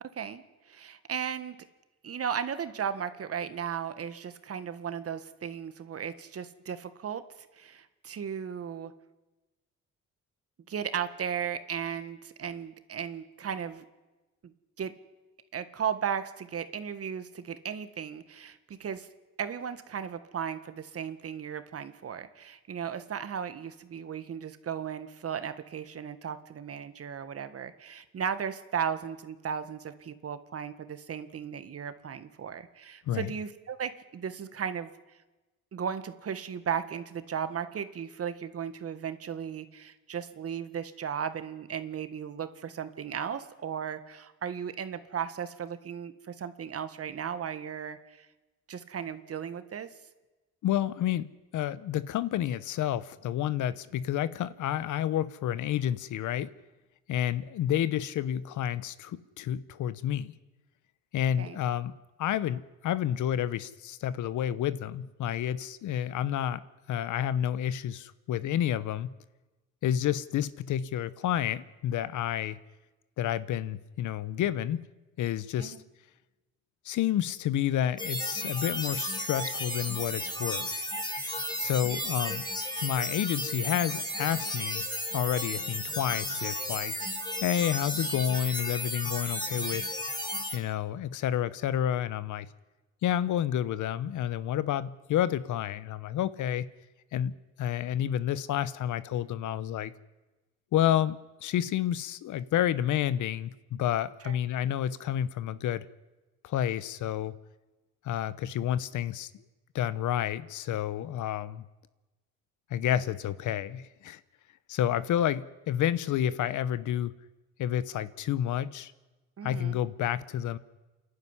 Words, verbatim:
Okay. And, you know, I know the job market right now is just kind of one of those things where it's just difficult to get out there and and and kind of get uh, callbacks, to get interviews, to get anything, because everyone's kind of applying for the same thing you're applying for. You know, it's not how it used to be where you can just go in, fill out an application, and talk to the manager or whatever. Now there's thousands and thousands of people applying for the same thing that you're applying for. So do Right. you feel like this is kind of going to push you back into the job market? Do you feel like you're going to eventually just leave this job and and maybe look for something else? Or are you in the process for looking for something else right now while you're just kind of dealing with this? Well, I mean, uh, the company itself, the one that's because I, co- I I work for an agency, right? And they distribute clients to, to towards me. And Okay. um, I've en- I've enjoyed every s- step of the way with them. Like it's uh, I'm not uh, I have no issues with any of them. It's just this particular client that I that I've been you know given is Mhm. just seems to be that it's a bit more stressful than what it's worth. So um, my agency has asked me already, I think twice, if like, hey, how's it going? Is everything going okay with, you know, et cetera, et cetera? And I'm like, yeah, I'm going good with them. And then what about your other client? And I'm like, okay. And uh, and even this last time I told them, I was like, well, she seems like very demanding, but I Sure. mean, I know it's coming from a good place, so because she wants things done right, so um, I guess it's okay. So I feel like eventually, if I ever do, if it's like too much, I can go Mhm. back to them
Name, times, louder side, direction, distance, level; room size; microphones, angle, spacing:
voice 1, 0.0-1.6 2.0-7.3 7.5-8.9 10.7-13.8 14.4-14.5 14.8-14.9 15.5-19.1 19.4-34.9 35.7-48.3 48.7-49.9 61.4-61.6 75.6-75.8 104.2-104.3 119.4-119.8, right 8 dB, 50° right, 1.7 m, -36 dB
voice 2, 50.6-51.3 51.5-56.5 57.1-60.3 61.1-66.6 66.9-69.1 69.8-72.6 73.2-74.8 75.2-75.8 76.8-80.9 81.6-82.4 82.8-84.8 85.1-86.9 87.4-89.9 90.5-92.5 93.0-96.7 97.1-99.9 100.7-105.9 106.4-107.3 108.0-109.3 109.7-111.6 112.7-114.2 114.7-117.1 117.6-118.9 119.4-120.6, left 11 dB, 75° left, 1.0 m, -30 dB
sound 1, 78.0-90.6, left 1 dB, 15° left, 5.2 m, -34 dB
28.0 x 11.5 x 9.9 m
cardioid pair, 90°, 30 cm